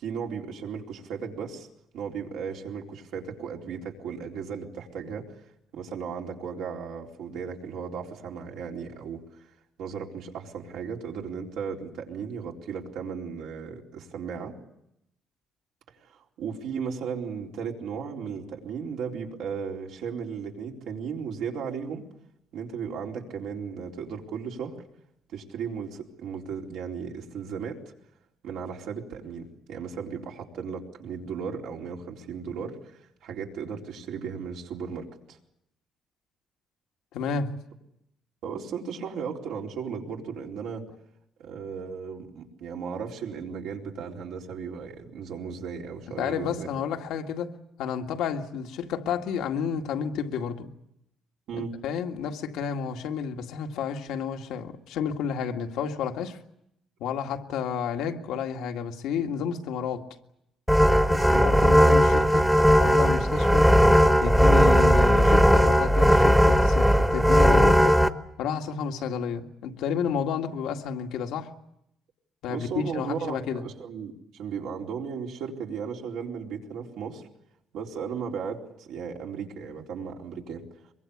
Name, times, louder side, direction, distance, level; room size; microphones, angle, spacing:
voice 1, 0.0-1.7 1.9-5.4 5.7-14.6 16.1-22.0 22.5-24.8 25.3-27.8 28.4-35.4 38.4-40.9 41.4-46.7 51.5-51.8 72.5-77.2 77.7-80.6, right 6 dB, 80° right, 4.1 m, -36 dB
voice 2, 37.1-37.5 46.2-47.5 47.8-50.7 51.6-56.4 57.0-60.1 61.1-62.5 62.8-63.7 64.2-68.0 68.4-71.5 72.4-73.6, left 7 dB, 90° left, 2.0 m, -31 dB
sound 1, 60.7-68.1, equal, ahead, 1.2 m, -18 dB
23.5 x 23.5 x 8.5 m
cardioid pair, 130°, 0 cm